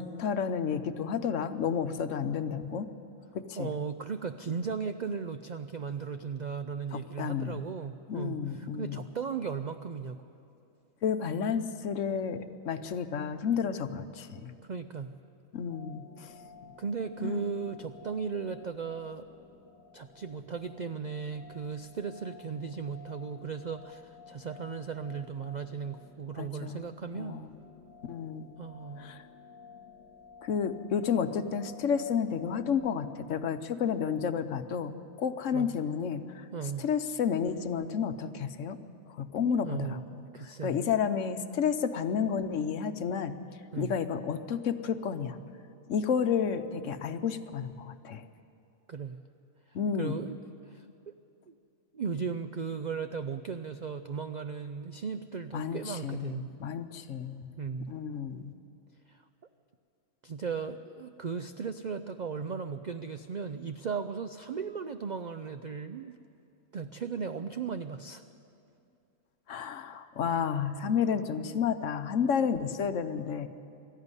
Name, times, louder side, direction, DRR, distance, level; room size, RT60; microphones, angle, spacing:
voice 1, 0.0-2.9 3.3-3.7 6.9-7.7 8.1-9.0 11.0-14.5 15.5-16.3 17.2-17.5 26.4-26.8 27.2-27.5 28.1-28.5 29.0-29.2 30.4-36.4 36.8-38.8 39.2-43.4 43.8-45.4 45.9-48.2 49.7-50.2 55.5-57.4 57.9-58.5 69.5-73.5, left 7 dB, 65° left, 10 dB, 1.1 m, -31 dB
voice 2, 3.6-10.2 14.6-15.1 16.8-19.3 19.9-27.4 28.6-29.1 35.5-35.7 36.5-36.9 39.6-40.1 40.3-40.8 43.7-44.0 48.9-49.2 49.7-50.4 50.7-51.1 51.5-51.6 51.9-56.6 57.6-57.9 59.1-59.2 60.2-66.2 66.7-68.2, right 6 dB, 70° right, 9 dB, 0.4 m, -36 dB
sound 1, 15.7-33.0, left 6 dB, 25° left, 2.4 m, -54 dB
20.0 x 14.0 x 9.7 m, 2.6 s
omnidirectional pair, 1.5 m